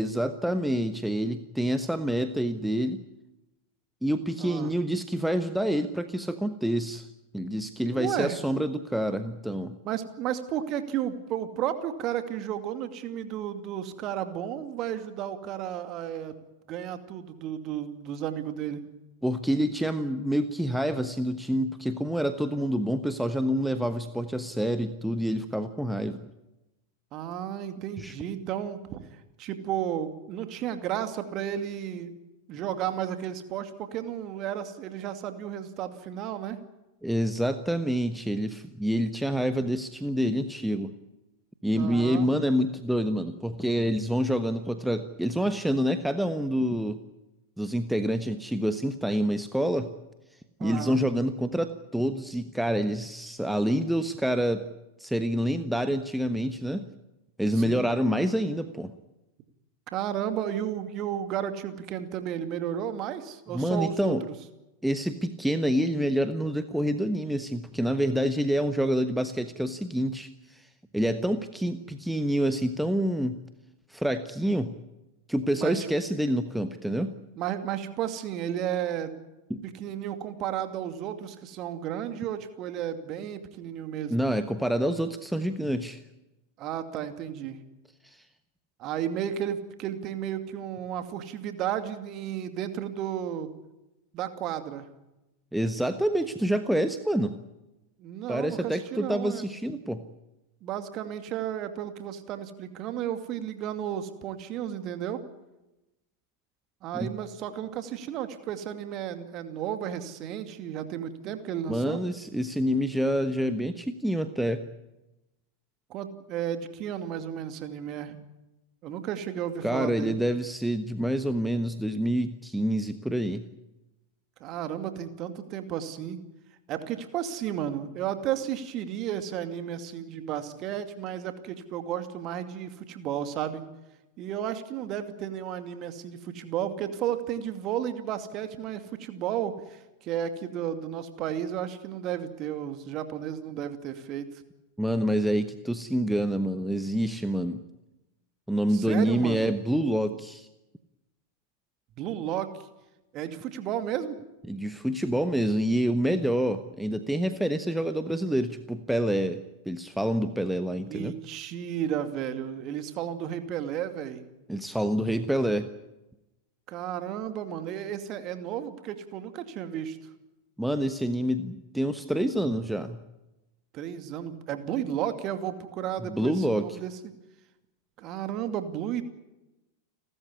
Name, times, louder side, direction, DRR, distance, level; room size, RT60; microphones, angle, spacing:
voice 1, 0.0-3.0 4.0-7.1 7.3-9.7 19.2-26.2 28.0-28.1 37.0-40.9 41.6-47.0 47.6-49.9 50.6-54.6 55.0-56.9 57.4-58.9 63.5-64.2 64.8-70.7 70.9-73.4 73.9-74.7 75.3-77.2 79.5-79.6 84.1-86.0 88.0-88.2 95.5-97.3 98.3-100.0 106.9-107.1 111.7-114.6 119.6-123.5 144.8-147.6 148.5-150.5 154.5-159.4 159.7-161.2 164.5-165.7 170.6-173.0 176.0-176.8, equal, ahead, 9 dB, 1.2 m, -27 dB
voice 2, 4.4-4.7 7.9-8.4 9.8-16.3 16.7-18.9 27.1-29.0 29.4-32.1 32.5-36.6 41.8-42.3 50.6-51.0 57.5-57.9 59.9-64.3 75.6-75.9 77.4-79.2 79.6-84.2 86.6-87.6 88.8-93.5 94.1-94.9 98.0-99.5 100.6-105.2 106.8-112.0 115.9-118.2 118.8-120.2 124.4-126.2 126.7-133.6 134.2-144.3 148.7-149.5 152.0-152.5 153.1-154.2 160.7-164.2 166.7-170.0 173.7-177.1 178.0-179.0, right 10 dB, 35° right, 8 dB, 2.5 m, -33 dB
30.0 x 13.5 x 9.9 m, 0.97 s
figure-of-eight pair, 90°, 0 cm